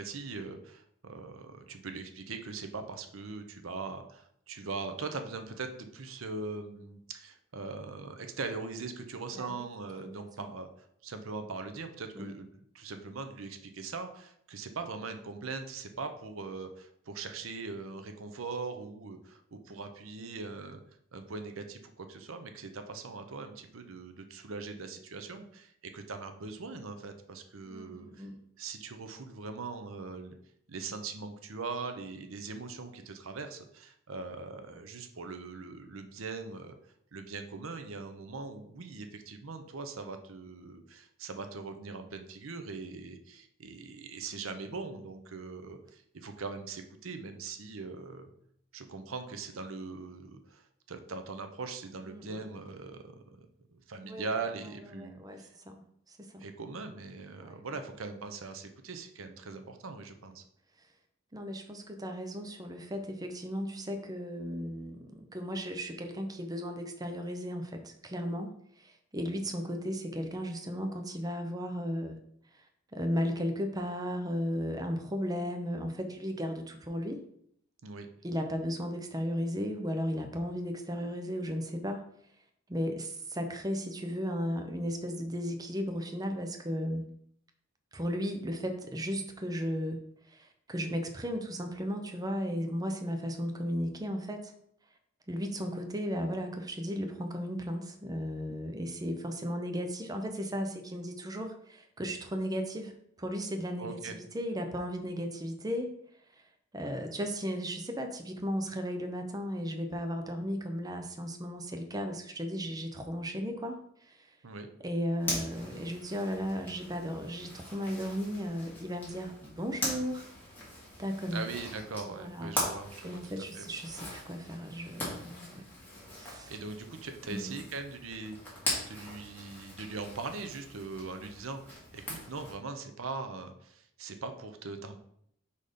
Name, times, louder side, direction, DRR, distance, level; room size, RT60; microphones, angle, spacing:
voice 1, 0.0-20.8 21.1-28.3 28.6-30.3 30.7-36.7 37.1-48.3 48.7-53.5 53.7-55.5 56.4-60.4 77.8-78.1 103.8-104.2 114.4-114.7 121.3-123.7 126.5-135.0, right 4 dB, 90° right, 7 dB, 0.7 m, -41 dB
voice 2, 9.3-9.6 10.2-10.3 12.2-12.3 27.7-28.4 52.0-52.5 54.0-54.3 54.9-55.8 56.1-56.5 57.4-57.6 61.3-72.2 72.5-72.6 72.9-77.2 78.2-82.0 82.7-87.0 87.9-90.0 90.3-94.5 95.3-105.9 106.7-113.8 114.1-114.3 114.8-120.2 121.0-121.4 122.1-122.6 123.0-125.7 126.1-126.5 127.3-127.6, equal, 20° right, 5 dB, 0.6 m, -35 dB
Zipper (clothing), 115.2-132.5, left 1 dB, 10° left, 2.1 m, -41 dB
5.1 x 4.2 x 5.0 m, 0.69 s
head